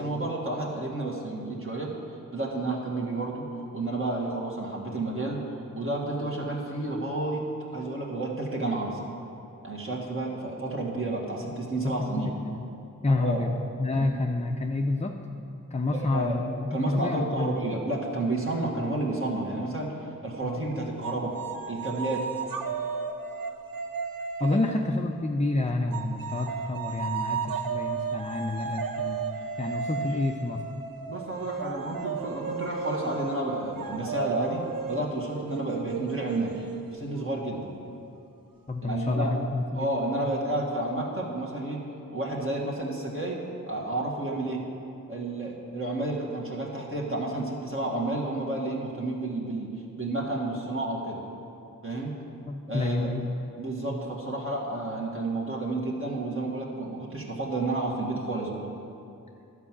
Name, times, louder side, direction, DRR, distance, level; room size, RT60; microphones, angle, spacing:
voice 1, 0.0-1.9 2.3-3.5 3.7-5.4 5.8-7.4 7.7-9.0 9.6-12.3 13.2-13.5 14.0-14.3 15.9-19.9 20.2-21.3 21.7-22.3 24.4-24.6 31.1-34.6 34.9-36.6 36.9-37.7 38.8-39.4 39.7-41.8 42.1-43.4 43.7-44.6 45.1-49.7 50.0-51.2 51.8-52.1 52.7-53.1 53.6-58.7, right 2 dB, 40° right, -3 dB, 1.8 m, -31 dB
voice 2, 11.8-12.6 13.0-15.1 15.7-17.8 20.4-20.7 24.4-30.7 38.7-39.9 52.5-53.3, left 2 dB, 20° left, 2 dB, 0.5 m, -29 dB
sound 1, 21.0-25.4 25.9-37.3, right 6 dB, 85° right, 0.6 m, -34 dB
11.5 x 4.8 x 7.5 m, 2.7 s
wide cardioid pair, 45°, 33 cm